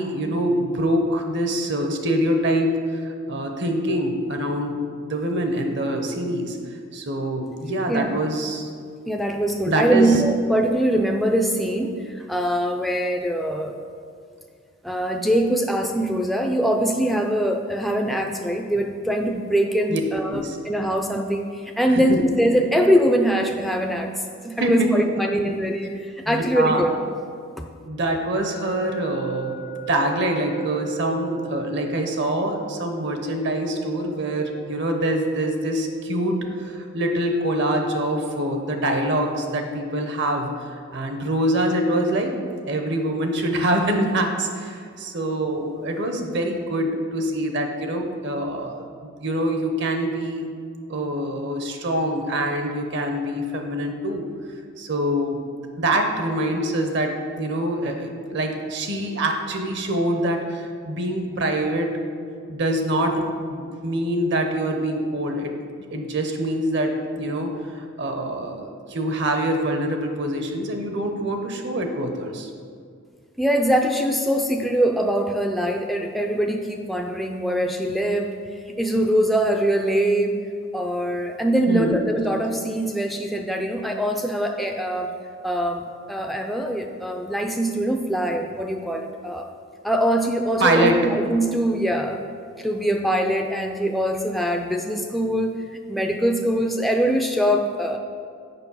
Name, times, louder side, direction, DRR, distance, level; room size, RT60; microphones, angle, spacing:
voice 1, 0.0-4.8 5.0-6.6 6.9-8.7 9.7-10.1 19.9-20.0 20.3-20.6 21.9-22.2 24.6-24.9 26.3-26.8 27.9-40.5 40.9-42.3 42.7-50.5 50.9-54.3 54.8-55.4 55.8-57.1 57.4-62.0 62.5-65.5 65.9-72.5 81.7-82.0 90.6-91.0, right 1 dB, 55° right, 4 dB, 0.8 m, -25 dB
voice 2, 9.1-13.7 14.8-24.1 24.4-26.9 27.6-27.7 73.4-78.4 78.8-80.4 80.7-85.1 85.4-89.5 89.8-92.2 92.6-98.0, right 1 dB, ahead, 2 dB, 0.3 m, -23 dB
sound 1, 28.4-41.3, right 9 dB, 85° left, 1.0 m, -40 dB
6.9 x 5.2 x 5.6 m, 2.2 s
head